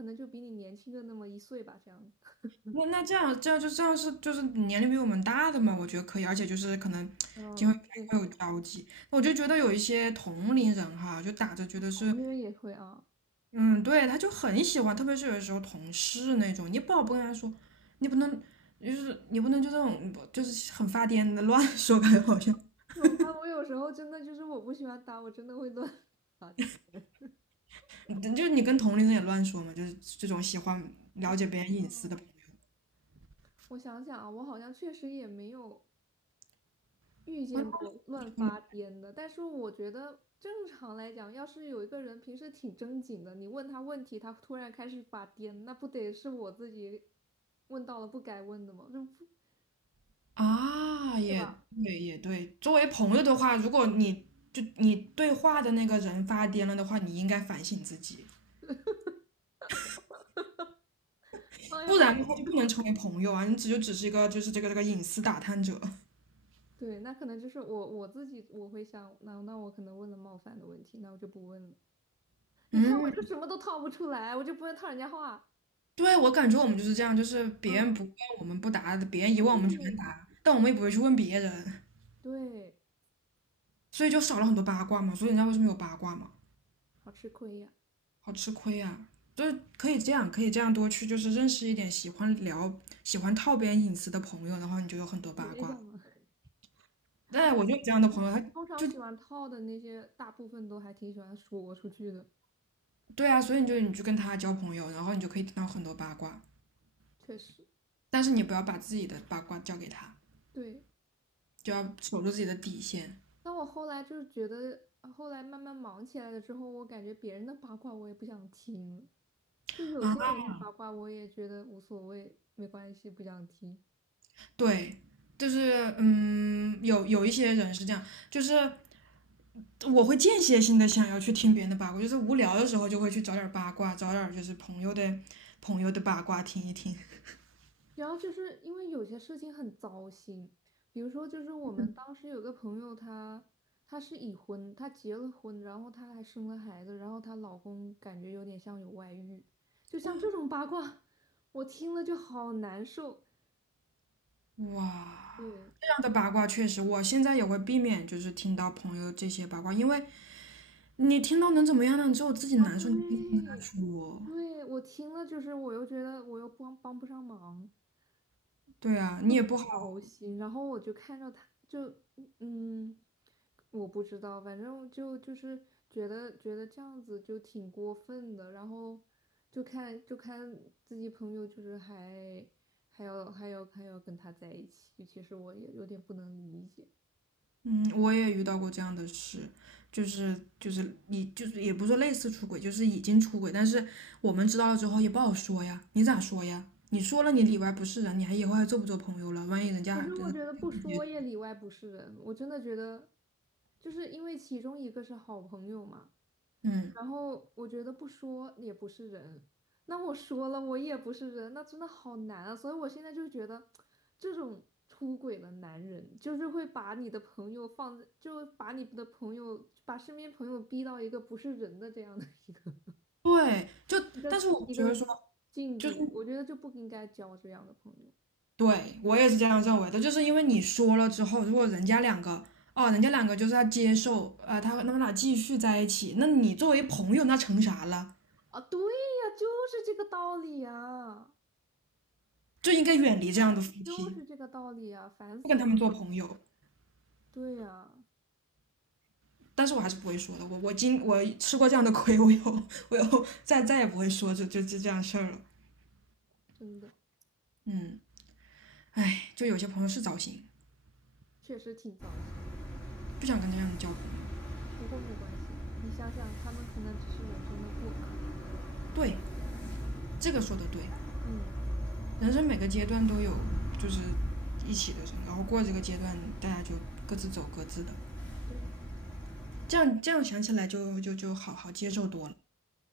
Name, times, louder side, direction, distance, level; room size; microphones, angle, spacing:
voice 1, 0.0-2.8 7.4-8.1 11.8-13.0 23.0-26.0 26.4-26.6 26.9-27.3 31.3-32.2 33.7-35.8 37.3-47.0 47.7-49.3 51.3-51.5 58.6-59.2 59.6-59.8 60.1-60.7 61.2-62.1 66.8-71.8 72.7-75.4 77.7-77.9 79.4-80.0 82.2-82.7 87.1-87.7 95.4-96.2 97.4-97.5 98.1-98.2 98.6-102.3 107.3-107.6 110.5-110.8 113.4-119.1 119.7-123.8 138.0-140.5 140.9-143.5 143.9-149.4 149.9-151.0 151.5-153.2 155.4-155.7 162.6-163.6 164.2-167.7 169.3-169.5 169.7-173.0 173.7-179.0 179.5-182.5 182.9-186.9 199.9-203.1 203.8-206.1 206.9-209.4 209.9-213.6 214.2-214.6 214.9-222.8 224.1-224.4 224.7-225.0 225.5-228.1 238.5-241.3 243.3-243.6 243.9-245.5 247.3-248.1 256.6-256.9 261.4-262.5 264.8-268.1 271.2-271.6 278.5-278.7, right 2 dB, 15° right, 0.6 m, -42 dB
voice 2, 2.7-7.3 7.6-7.7 8.1-12.1 13.5-17.6 18.0-18.4 18.8-22.6 23.0-23.3 26.6-26.8 27.9-32.2 37.5-37.9 38.4-38.5 50.4-51.5 51.8-54.2 54.5-58.3 59.7-60.0 61.3-66.0 72.7-73.1 76.0-80.2 80.4-81.8 83.9-86.3 88.3-89.1 89.4-92.8 93.1-95.7 97.3-98.5 98.8-98.9 103.2-106.4 108.1-110.1 111.6-113.2 119.7-120.6 124.6-125.0 125.4-128.8 129.5-137.4 141.8-141.9 150.0-150.2 154.6-155.4 155.8-160.6 161.0-164.3 168.8-169.9 187.6-196.7 196.9-200.3 200.9-201.0 206.6-206.9 223.2-225.0 225.8-226.1 228.6-232.5 232.8-238.1 242.6-244.2 245.4-246.4 249.6-255.4 257.7-258.0 258.9-260.5 263.2-264.3 268.9-269.2 270.2-270.9 272.2-274.2 274.6-278.0 279.7-282.3, right 3 dB, 60° right, 0.8 m, -28 dB
sound 1, 262.0-279.8, equal, 5° left, 3.7 m, -38 dB
15.5 x 6.2 x 4.4 m
head